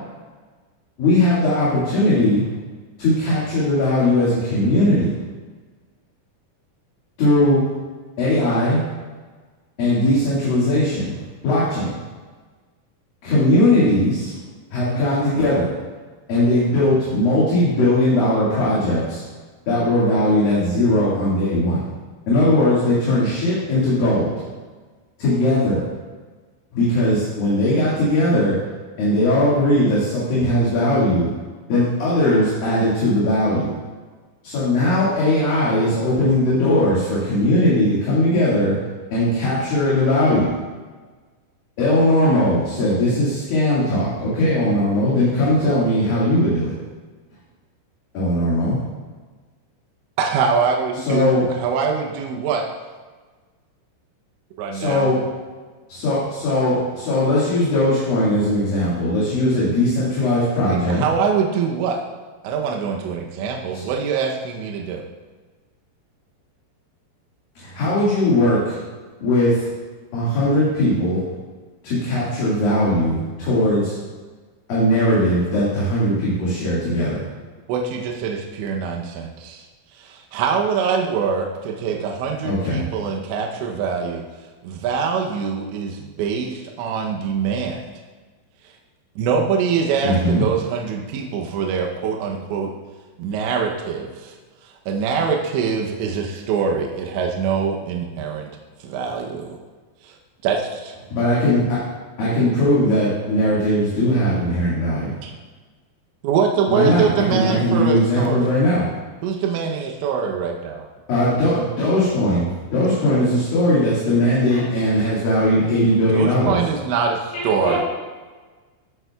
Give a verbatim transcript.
we have the opportunity to capture the value as a community through A I and decentralization, blockchain. Communities have gotten together and they built multi-billion dollar projects that were valued at zero on day one. In other words, they turned shit into gold together. Because when they got together and they all agreed that something has value, then others added to the value. So now A I is opening the doors for community to come together and capture the value. El Normo said, this is scam talk. Okay, El Normo, then come tell me how you would do it. El Normo. How I would so, do, how I would do what? Right so, now. So, so, so let's use Dogecoin as an example. Let's use a decentralized project. How I would do what? I don't want to go into an example. What are you asking me to do? How would you work with a hundred people to capture value towards a narrative that the hundred people share together? What you just said is pure nonsense. How would I work to take a hundred okay. people and capture value? Value is based on demand. Nobody is asking those hundred people for their quote unquote narrative. A narrative is a story. It has no inherent value. That's But I can I, I can prove that narratives do have inherent value. What the what is the demand for a story right now? Who's demanding a story right now? Uh, Do- Dogecoin. Dogecoin is a story that's demanded and has valued eighty billion dollars. Dogecoin is not a story.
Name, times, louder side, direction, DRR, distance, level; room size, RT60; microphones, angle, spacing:
voice 1, 1.0-2.4 3.0-5.1 7.2-7.6 8.2-8.8 9.8-11.2 11.4-11.9 13.2-14.3 14.7-15.7 16.3-19.2 19.7-21.9 22.3-24.3 25.2-25.9 26.7-28.6 29.0-31.3 31.7-33.7 34.4-38.8 39.1-40.5 41.8-46.7 48.1-48.8 51.0-51.5 54.7-55.2 55.9-61.0 63.7-63.8 67.6-68.8 69.2-69.7 70.1-71.2 71.8-74.0 74.7-77.2 82.4-82.9 90.0-90.4 101.1-101.8 102.2-105.1 106.7-108.9 111.1-116.6, left 1 dB, 55° left, -9 dB, 3.0 m, -19 dB
voice 2, 50.2-52.6 54.6-55.1 60.7-62.0 62.4-65.0 77.7-79.7 80.0-84.2 84.6-87.8 89.2-92.7 93.2-94.4 94.6-98.5 98.8-99.6 100.0-100.2 100.4-100.9 105.2-105.3 106.2-108.5 109.2-110.9 115.9-117.8, right 6 dB, 80° right, 1 dB, 2.6 m, -24 dB
voice 3, 117.3-117.8, left 1 dB, 75° left, -8 dB, 4.5 m, -27 dB
14.5 x 8.1 x 2.3 m, 1.4 s
omnidirectional pair, 6.0 m